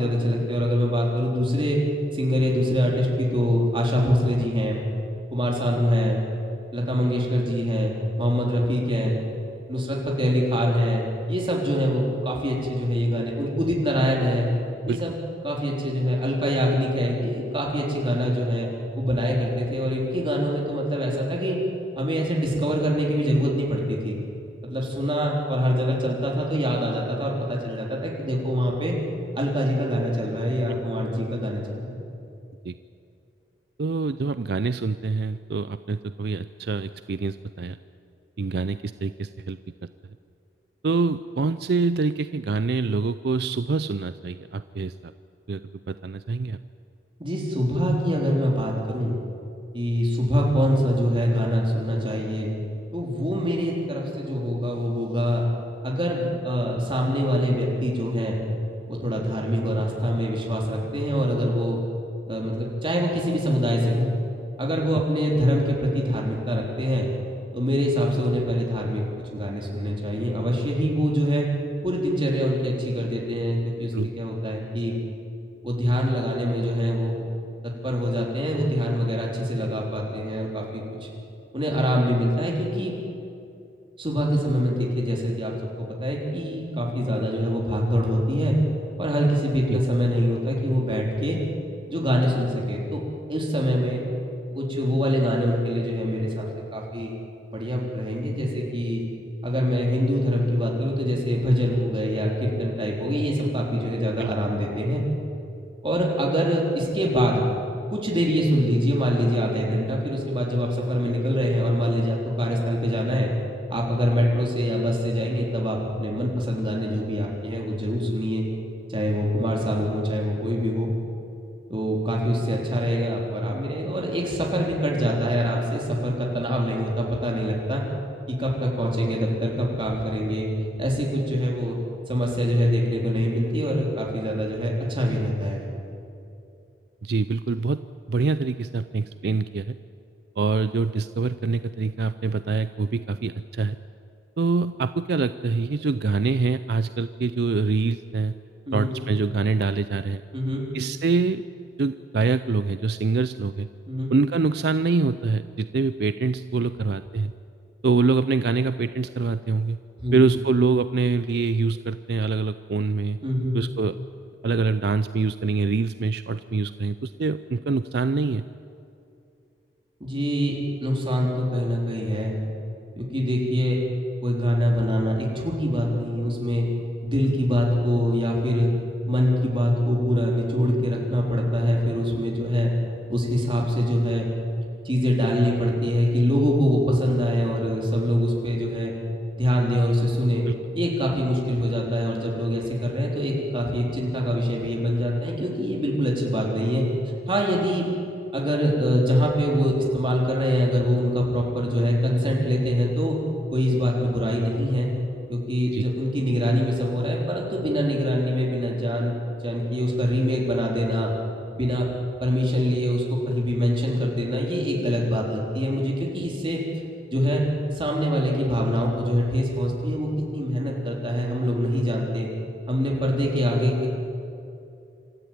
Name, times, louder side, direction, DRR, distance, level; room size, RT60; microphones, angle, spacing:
voice 1, 0.0-1.8 2.1-4.8 5.3-6.2 6.7-7.9 8.2-9.1 9.7-11.0 11.3-14.5 14.8-15.1 15.4-18.7 19.0-21.6 22.0-24.2 24.6-29.0 29.4-32.0 47.2-49.2 49.7-52.5 52.9-55.4 55.8-58.4 58.9-61.8 62.3-64.1 64.6-67.1 67.5-69.0 69.3-71.4 71.8-74.9 75.6-77.2 77.8-80.8 81.5-82.9 84.0-85.5 86.0-88.6 89.0-91.4 91.9-93.0 93.3-94.0 94.5-96.5 96.7-97.1 97.5-99.0 99.4-105.0 105.8-107.4 107.9-113.3 113.7-118.4 118.9-120.9 121.7-127.8 128.3-130.5 130.8-131.8 132.1-135.6 148.7-148.9 150.3-150.7 153.9-154.1 160.0-160.2 163.2-163.6 170.0-172.4 173.0-173.8 174.2-176.7 177.0-178.7 179.1-182.7 183.1-184.3 184.8-188.9 189.4-190.4 190.7-196.8 197.3-197.9 198.3-203.1 203.5-204.9 205.3-209.1 209.4-211.1 211.5-211.9 212.2-216.6 217.1-217.4 217.7-222.3 222.7-223.9, equal, 30° right, -1 dB, 4.0 m, -24 dB
voice 2, 33.8-37.8 38.4-39.6 40.8-45.1 45.5-45.6 45.9-46.6 73.9-74.1 89.7-89.8 104.2-104.3 137.0-137.8 138.1-139.7 140.4-143.8 144.4-148.3 148.7-150.2 150.7-151.4 151.8-153.7 154.1-157.3 157.8-159.8 160.1-163.2 163.5-163.9 164.4-168.4 190.5-190.6 205.7-205.8, right 4 dB, 65° right, 13 dB, 0.5 m, -25 dB
26.5 x 13.5 x 9.3 m, 2.6 s
head